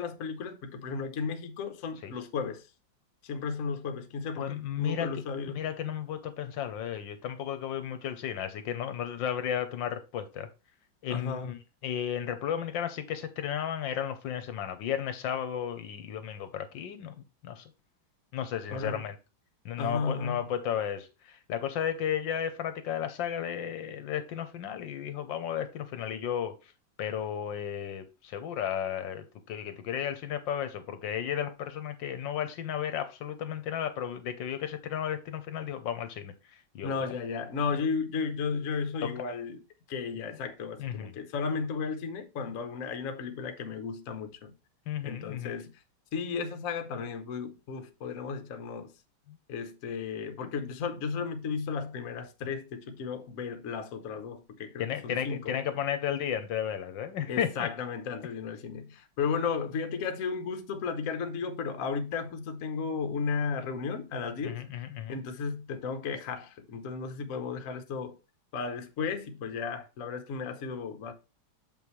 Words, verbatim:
las películas, porque por ejemplo aquí en México son sí. los jueves. Siempre son los jueves, quién sabe por qué. Pues mira, que, mira que no me he puesto a pensarlo, eh. Yo tampoco que voy mucho al cine, así que no, no sabría darte una respuesta. En, en República Dominicana sí que se estrenaban, eran los fines de semana, viernes, sábado y domingo, pero aquí no, no sé. No sé, sinceramente. No, no, no me he puesto a ver eso. La cosa es que ella es fanática de la saga de, de Destino Final y dijo, vamos a Destino Final. Y yo, pero eh, segura, ¿tú, que, que tú quieres ir al cine para ver eso, porque ella es de las personas que no va al cine a ver absolutamente nada, pero de que vio que se estrenó Destino Final, dijo, vamos al cine. Yo, no, ya, ya. No, yo, yo, yo, yo soy toca. igual que ella, exacto. Así uh-huh. que solamente voy al cine cuando una, hay una película que me gusta mucho. Uh-huh, Entonces, uh-huh. sí, esa saga también, uf, podríamos echarnos... Este, porque yo, yo solamente he visto las primeras tres, de hecho quiero ver las otras dos, porque creo tiene, que son tiene, cinco. Tiene que ponerte al día antes de verlas, ¿eh? Exactamente, antes de irme al cine. Pero bueno, fíjate que ha sido un gusto platicar contigo, pero ahorita justo tengo una reunión a las diez, uh-huh, uh-huh. entonces te tengo que dejar. Entonces no sé si podemos dejar esto para después, y pues ya, la verdad es que me ha sido...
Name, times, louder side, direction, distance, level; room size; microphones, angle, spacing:
voice 1, 0.0-2.6 3.2-5.7 11.1-11.5 18.7-19.0 19.8-20.5 36.8-39.6 39.9-44.5 45.0-45.8 46.1-48.9 49.5-55.6 57.3-64.6 65.1-68.2 68.5-71.1, left 5 dB, 55° left, 1.0 m, -34 dB
voice 2, 4.4-5.1 5.5-10.5 11.0-17.1 17.4-17.6 18.3-19.1 19.6-26.6 27.0-36.3 36.7-36.9 40.8-41.1 44.9-45.5 49.3-49.4 54.8-57.7 64.4-65.2, left 9 dB, 75° left, 1.4 m, -34 dB
7.1 x 5.3 x 3.1 m
omnidirectional pair, 2.2 m